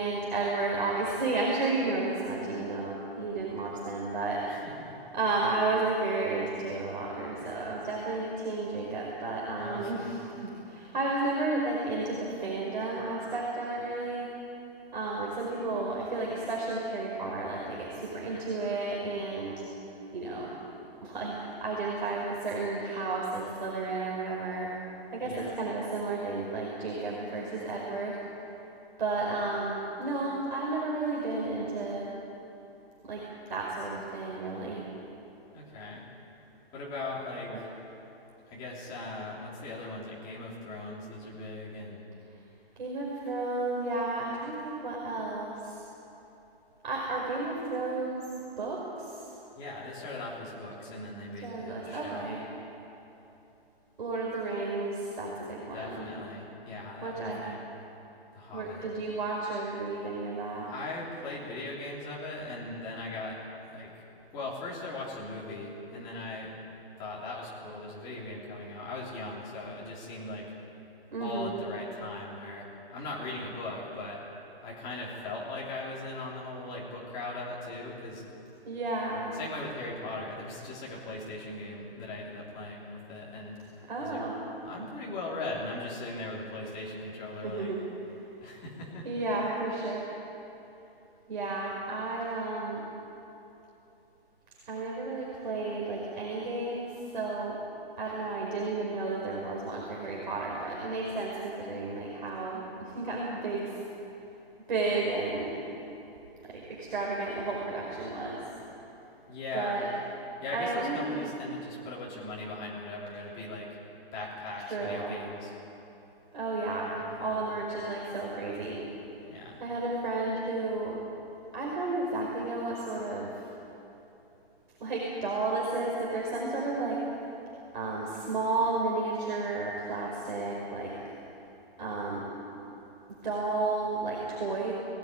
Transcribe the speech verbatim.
And Edward, obviously, I'm sure you know this much, even though he didn't watch them, but um, I was very into Taylor Walker, so I was definitely Team Jacob, but um, I was never like into the fandom aspect of it really. Um, like some people, I feel like especially with Harry Potter, like they get super into it and, you know, like identify with a certain house like Slytherin or whatever. I guess it's kind of a similar thing like Jacob versus Edward. But um, no, I've never really been into like that sort of thing really. Okay. What about like, I guess, uh, what's the other ones, like Game of Thrones, those are big, and... Game of Thrones, yeah, I'm trying to think what else. Uh, are Game of Thrones books? Yeah, they started off as books, and then they made it a show. Okay. Lord of the Rings, that's a big one. Definitely, yeah. Which I... Or did you watch or read any of that? I played video games of it, and then I got, like... Well, first I watched a movie, and then I thought that was cool. There's a video game coming out. I was young, so it just seemed like mm-hmm. all at the right time. Where I'm not reading a book, but I kind of felt like I was in on the whole like book crowd of it too. Because yeah, same way with Harry Potter. There's just like a PlayStation game that I ended up playing with it, and oh. I was like, I'm pretty well read, and I'm just sitting there with a PlayStation controller. Like. Yeah, for sure. Yeah, I um. I never really played like any games, so I don't know, I didn't even know that there was one for Harry Potter, but it makes sense considering like how kind of big, big and like extravagant the whole production was. Yeah, but yeah. I guess I those companies tend to just put a bunch of money behind whatever. It'd be like backpacks, sure. video games. Oh yeah, all the merch is like so crazy. Yeah. I had a friend who I don't exactly know what sort of like doll this is, but there's some sort of like um, small miniature plastic like um, doll like toy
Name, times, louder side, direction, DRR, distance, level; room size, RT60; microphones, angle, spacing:
voice 1, 0.0-4.4 5.1-14.3 14.9-19.6 20.1-20.5 21.0-24.7 25.1-28.2 29.0-32.1 33.0-33.2 33.5-34.8 37.5-37.6 42.8-45.8 46.8-48.2 48.6-49.3 51.4-52.4 54.0-56.1 57.0-57.5 58.5-60.7 71.1-71.7 78.6-79.4 83.9-84.4 87.4-87.8 89.0-90.1 91.3-92.8 94.7-97.6 98.0-103.8 104.7-105.5 106.4-108.5 109.5-109.9 110.5-111.1 114.7-115.2 116.3-116.9 117.2-118.8 119.6-121.0 121.5-123.4 124.8-127.0 127.7-130.9 131.8-132.3 133.2-134.7, right 3 dB, 50° right, -3 dB, 5.1 m, -32 dB
voice 2, 4.5-5.0 9.5-10.1 25.2-25.5 35.5-36.0 36.7-37.7 38.5-42.1 49.5-52.3 55.4-57.7 58.3-58.9 60.7-63.4 63.7-64.0 64.3-66.5 67.0-70.5 71.2-74.2 74.6-78.2 79.3-83.6 84.0-84.2 84.6-87.7 88.4-89.0 109.3-109.8 110.4-113.7 114.1-115.6 116.9-117.4 119.3-119.6, left 2 dB, 15° left, -5 dB, 3.3 m, -39 dB
21.0 x 18.0 x 9.8 m, 2.9 s
hypercardioid pair, 175°, 31 cm